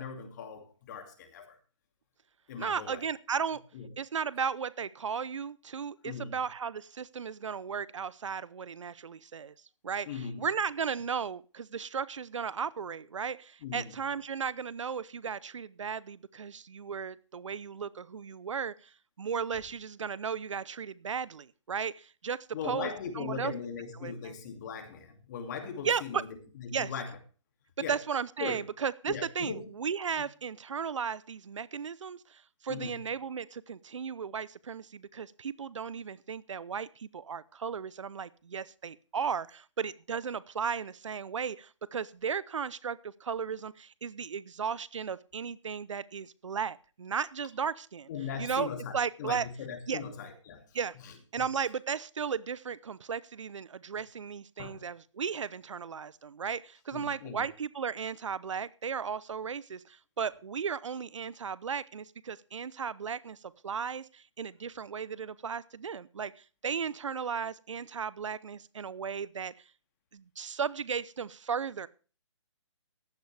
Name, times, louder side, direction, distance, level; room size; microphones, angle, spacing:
voice 1, 0.0-1.6 2.5-3.0 3.7-3.9 6.0-6.4 10.1-10.5 13.6-14.0 22.5-26.3 26.6-27.2 27.8-28.0 28.4-28.6 29.1-29.6 32.7-33.0 48.1-50.6 51.0-51.1 54.6-54.8 56.9-57.5, left 6 dB, 35° left, 2.5 m, -39 dB
voice 2, 2.6-3.6 4.0-9.5 9.8-18.9 19.2-22.4 22.6-22.9 23.1-23.5 24.0-24.3 25.8-26.2 26.7-26.9 27.9-48.1 48.4-48.7 48.9-49.5 49.9-50.0 50.7-50.9 51.3-69.5 70.1-71.9, right 6 dB, 75° right, 0.7 m, -35 dB
15.0 x 10.5 x 3.4 m
hypercardioid pair, 150°, 16 cm